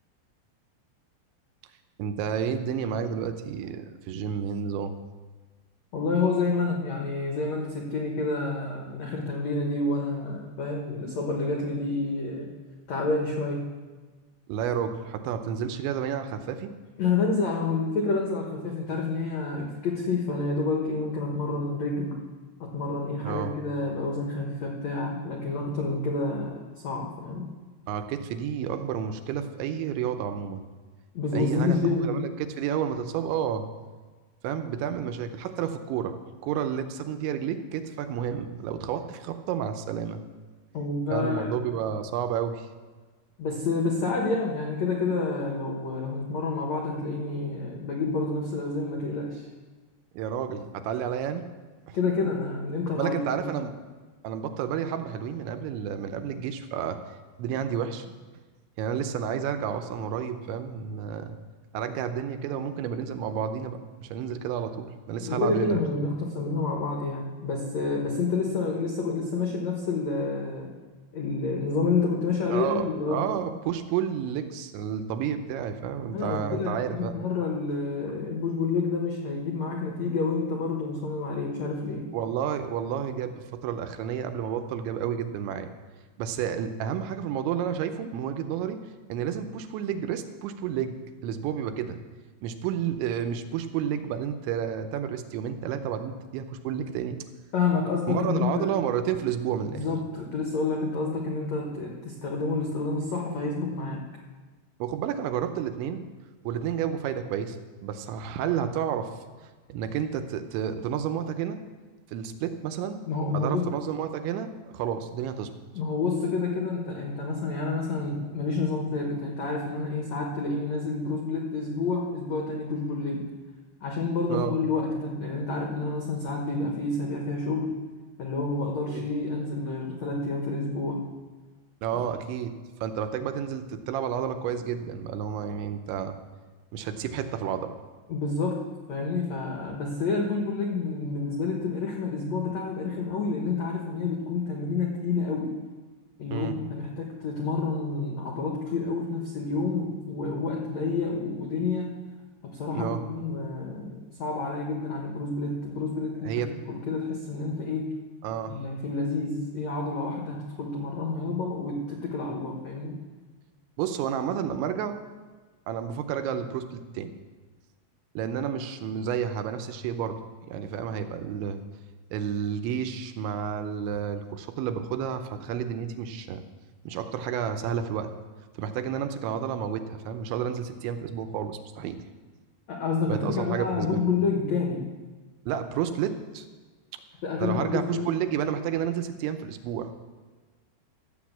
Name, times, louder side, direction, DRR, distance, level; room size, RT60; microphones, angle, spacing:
voice 1, 2.0-4.9 14.5-16.7 23.2-23.6 27.9-30.6 31.3-33.6 34.4-36.2 36.4-40.2 41.1-42.7 50.1-51.4 51.9-52.0 53.0-53.8 54.2-57.0 57.4-58.1 58.8-61.4 61.7-65.8 72.5-77.1 82.1-85.7 86.2-88.8 89.1-92.0 92.4-97.2 98.1-99.8 104.8-106.1 106.4-107.6 107.8-109.1 109.7-111.6 112.1-113.0 113.3-115.5 124.3-124.5 128.9-129.1 131.8-132.5 132.8-136.2 136.7-137.8 146.3-146.6 152.7-153.0 156.2-156.5 158.2-158.6 163.8-165.0 165.7-167.1 168.2-170.2 170.4-171.6 172.1-176.4 176.9-178.1 178.6-182.0 183.1-184.0 185.5-186.5 187.4-189.9, right 8 dB, 80° right, 9 dB, 3.0 m, -31 dB
voice 2, 5.9-12.5 12.9-13.6 17.0-22.2 22.6-27.4 31.1-32.1 40.7-41.5 43.4-49.5 51.9-53.5 65.2-70.7 71.1-73.2 76.1-82.1 97.5-98.7 99.7-104.0 113.1-113.7 115.7-123.2 123.8-127.8 128.2-131.0 138.1-138.6 138.9-145.5 146.2-151.9 152.5-156.3 156.7-157.9 158.5-163.0 182.7-184.8 187.2-188.0, left 3 dB, 75° left, 0 dB, 1.6 m, -29 dB
12.5 x 8.3 x 7.3 m, 1.4 s
omnidirectional pair, 5.4 m